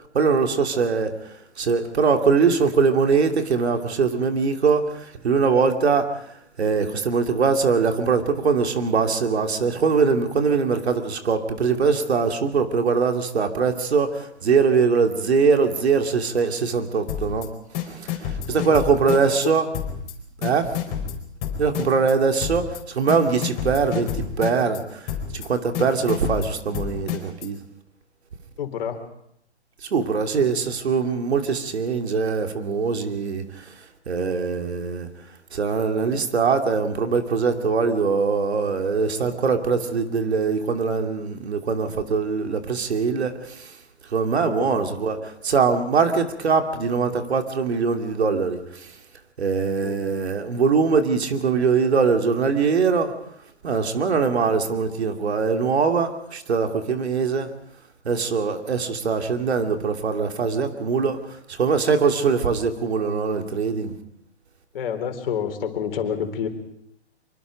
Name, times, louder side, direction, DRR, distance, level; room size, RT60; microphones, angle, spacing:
voice 1, 0.1-1.1 1.6-6.1 6.6-17.5 17.8-19.7 20.4-20.8 21.6-27.6 29.9-33.6 34.1-35.1 35.5-43.7 44.1-48.9 49.4-53.1 53.6-57.5 58.0-63.9, right 5 dB, 70° right, 6 dB, 2.9 m, -22 dB
sound 1, 17.1-17.5 17.7-19.5 19.7-20.1 20.4-22.1 22.4-22.8 23.1-24.8 25.1-25.5 25.7-27.5, left 9 dB, 30° left, 4.7 m, -29 dB
voice 2, 28.6-29.0 44.4-44.9 49.8-50.0 64.7-66.5, left 8 dB, 55° left, 6 dB, 3.9 m, -29 dB
25.0 x 24.0 x 5.1 m, 0.72 s
hypercardioid pair, 135°, 34 cm